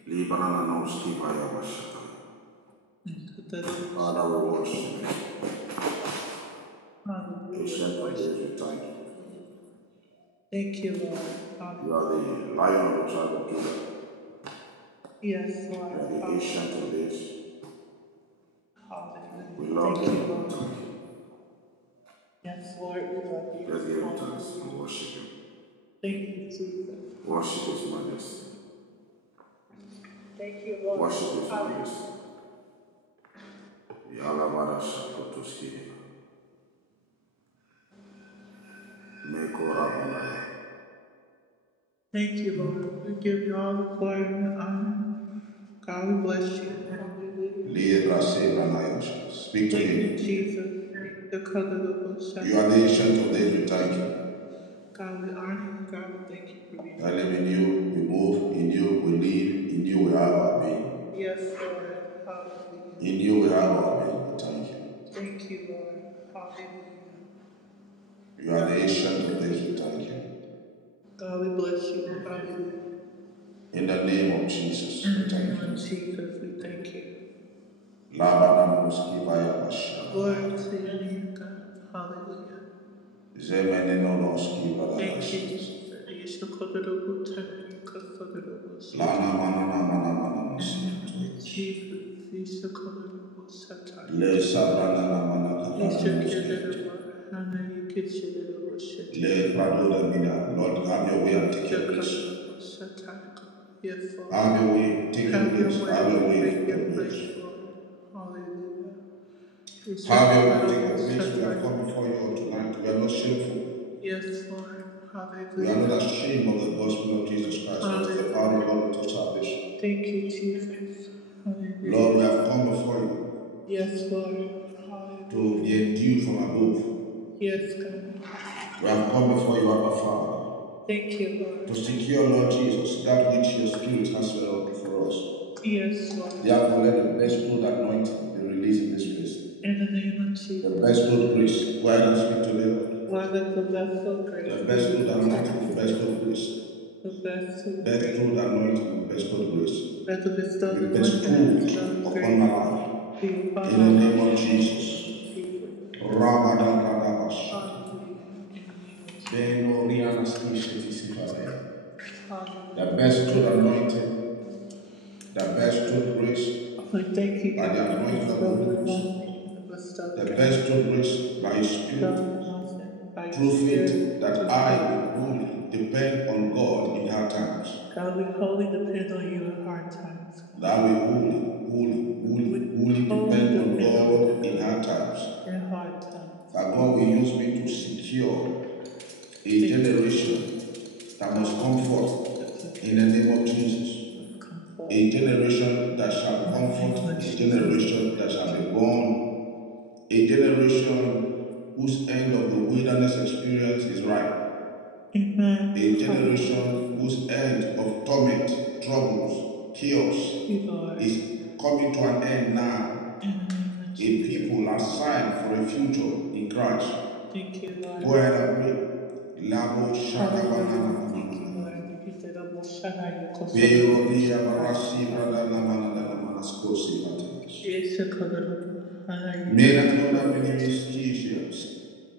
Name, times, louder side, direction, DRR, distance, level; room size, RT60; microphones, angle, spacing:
voice 1, 0.1-2.3 3.6-6.6 7.5-9.0 11.1-11.3 11.8-13.8 14.4-14.6 15.9-17.3 17.6-17.7 19.3-20.9 22.0-22.1 23.7-25.3 27.2-28.4 31.0-31.9 33.9-36.0 38.2-38.3 38.6-40.5, right 3 dB, 35° right, 2 dB, 0.7 m, -30 dB
voice 2, 0.8-1.6 3.0-4.6 5.1-5.2 7.0-8.6 9.1-9.4 10.5-12.1 15.2-16.9 18.8-20.5 22.4-24.9 26.0-28.6 29.7-31.2 31.5-32.3 33.3-33.7 34.2-34.4 37.9-39.4 42.1-47.8 49.3-52.6 52.9-53.9 54.3-57.1 61.1-63.1 65.1-68.7 69.2-70.0 71.0-73.8 75.0-78.2 78.5-79.3 80.0-83.5 85.0-89.0 90.6-94.2 94.5-94.6 95.7-99.5 101.4-104.5 105.2-110.2 110.5-111.7 112.0-112.2 114.0-115.9 117.4-117.5 117.8-118.6 119.8-122.2 123.7-125.6 127.4-129.8 130.9-132.0 133.7-133.9 135.0-135.2 135.5-136.5 139.6-140.9 143.1-146.0 147.0-148.2 150.0-151.4 151.7-152.4 152.6-152.7 153.2-154.1 154.5-156.1 157.5-159.6 160.6-160.7 162.0-163.0 163.3-163.6 164.4-165.5 166.8-170.4 172.0-174.0 174.4-174.8 175.1-175.4 177.9-180.7 182.2-182.6 182.9-184.8 185.4-186.4 186.8-186.9 189.6-190.5 191.3-191.9 192.5-193.2 194.1-195.0 196.4-197.8 205.1-206.9 210.5-211.1 213.2-214.5 217.3-218.1 220.2-224.3 224.6-225.4 225.9-226.4 227.6-229.6 230.1-230.7 231.6-231.7, equal, ahead, -2 dB, 1.6 m, -33 dB
voice 3, 47.6-50.0 50.9-51.1 52.4-54.1 57.0-60.9 63.0-64.8 68.4-70.2 72.3-72.4 73.7-75.1 75.3-75.4 78.1-80.2 80.8-81.0 83.3-85.7 88.9-90.7 91.1-91.7 94.1-96.2 99.1-102.2 104.3-106.4 106.7-107.2 110.1-113.6 115.6-119.6 121.8-123.2 125.3-126.8 128.8-130.4 131.7-135.3 136.4-139.4 140.6-142.8 144.5-146.5 147.8-149.8 150.9-151.6 152.0-152.7 153.1-153.2 153.7-155.3 156.0-157.6 159.3-161.6 162.8-164.1 165.3-166.5 167.6-168.8 170.2-172.1 173.3-173.8 174.2-177.8 180.6-183.0 183.3-185.3 186.5-188.5 189.4-190.4 191.2-192.0 192.8-194.0 194.9-196.9 197.2-199.1 200.1-201.2 201.8-204.3 205.8-209.4 209.7-210.4 211.0-211.2 211.6-213.0 214.0-217.0 218.0-218.7 219.4-221.6 223.5-227.7 229.5-231.6, right 3 dB, 60° right, 0 dB, 1.4 m, -24 dB
sound 1, 188.9-193.7, right 7 dB, 80° right, 1.1 m, -45 dB
8.5 x 5.3 x 4.8 m, 2.3 s
cardioid pair, 45°, 47 cm